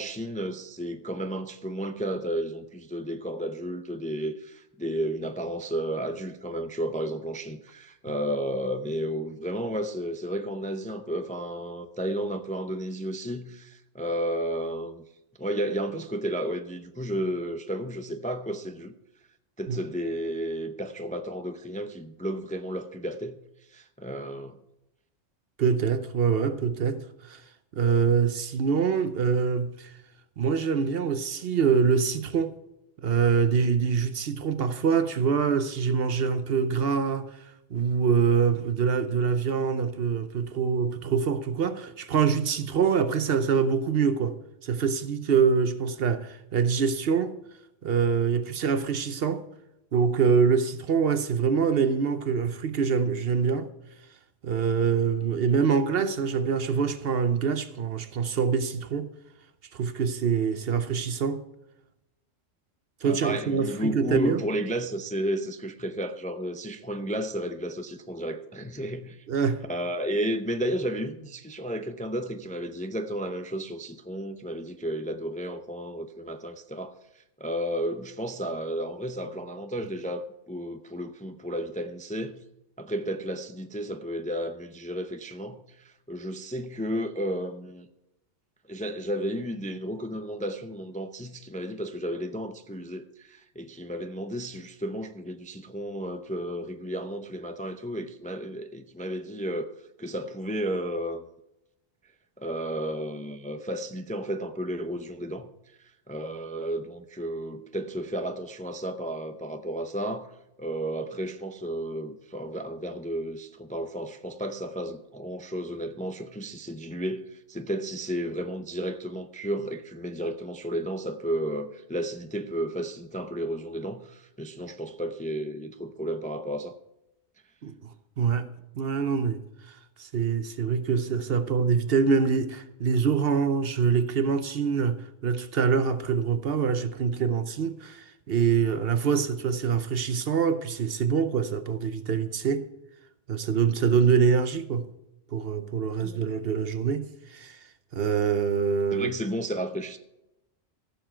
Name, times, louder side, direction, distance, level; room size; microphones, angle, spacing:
voice 1, 0.0-15.0 15.4-18.9 19.6-23.4 23.7-24.6 63.0-69.2 69.7-82.4 82.8-87.9 88.7-99.7 100.0-101.2 102.4-105.5 105.8-110.3 110.6-126.8 146.0-146.2 148.9-150.0, equal, 10° left, 0.4 m, -32 dB
voice 2, 25.6-27.4 27.7-29.9 30.4-32.6 33.0-37.3 37.7-44.4 44.6-47.3 47.8-49.4 49.9-53.7 54.4-59.1 59.7-61.4 63.0-64.4 69.3-69.6 127.6-129.4 129.7-142.6 143.3-144.9 145.3-147.6 147.9-149.1, right 6 dB, 60° right, 0.9 m, -25 dB
15.0 x 7.1 x 4.4 m
omnidirectional pair, 1.2 m